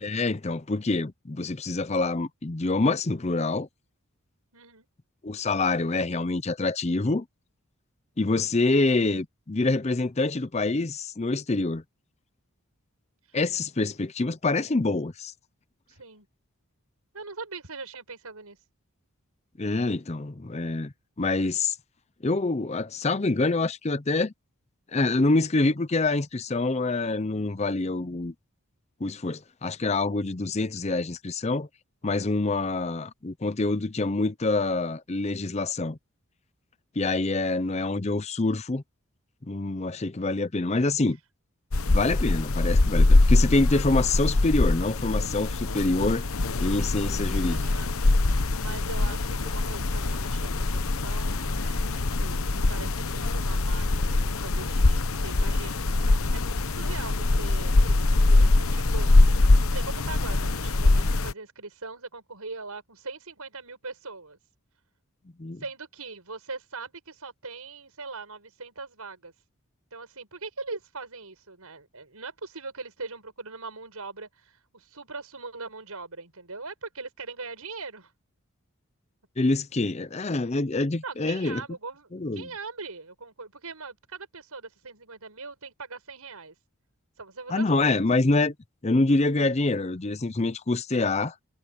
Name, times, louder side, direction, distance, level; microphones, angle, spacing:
voice 1, 0.0-3.7 5.2-7.2 8.2-11.8 13.3-15.3 19.6-21.8 22.2-24.3 24.9-28.3 29.0-31.7 32.0-36.0 37.0-38.8 39.5-41.2 41.9-46.2 46.6-47.6 65.4-65.6 79.4-81.6 82.1-82.5 87.5-88.5 88.8-91.3, left 3 dB, 30° left, 0.6 m, -26 dB
voice 2, 4.5-4.9 15.9-16.3 17.1-18.6 47.1-48.0 48.3-55.9 56.3-64.4 65.6-69.3 69.9-78.1 81.0-86.5 87.2-87.9, right 3 dB, 85° right, 6.2 m, -41 dB
sound 1, 41.7-61.3, left 2 dB, 70° left, 1.0 m, -23 dB
head